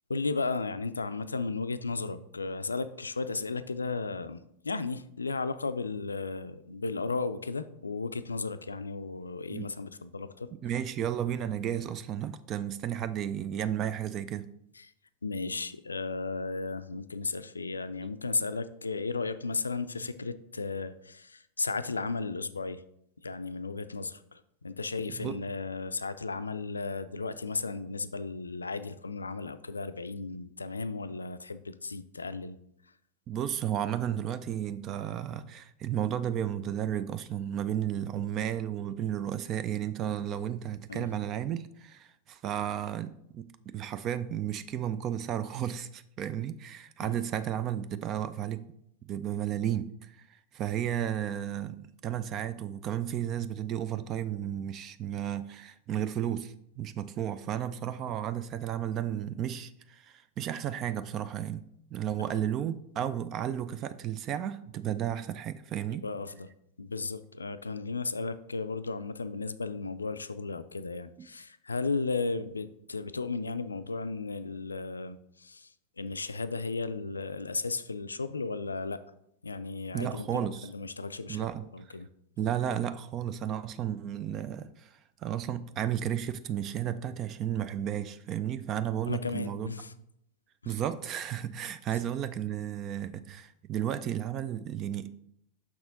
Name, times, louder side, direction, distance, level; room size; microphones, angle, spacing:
voice 1, 0.1-10.5 14.8-14.9 15.2-22.8 23.2-32.6 40.9-41.1 47.0-47.1 66.0-66.5 66.8-75.7 76.0-79.0 79.4-81.5 81.7-82.1 89.0-89.9 90.6-90.8, left 3 dB, 75° left, 0.4 m, -35 dB
voice 2, 10.6-14.5 25.2-25.4 33.3-43.5 43.7-48.6 49.0-61.6 61.9-66.0 79.9-80.7 81.3-81.7 82.4-89.7 90.7-95.1, right 10 dB, 35° right, 0.4 m, -33 dB
6.1 x 6.1 x 3.8 m
figure-of-eight pair, 90°, 0 cm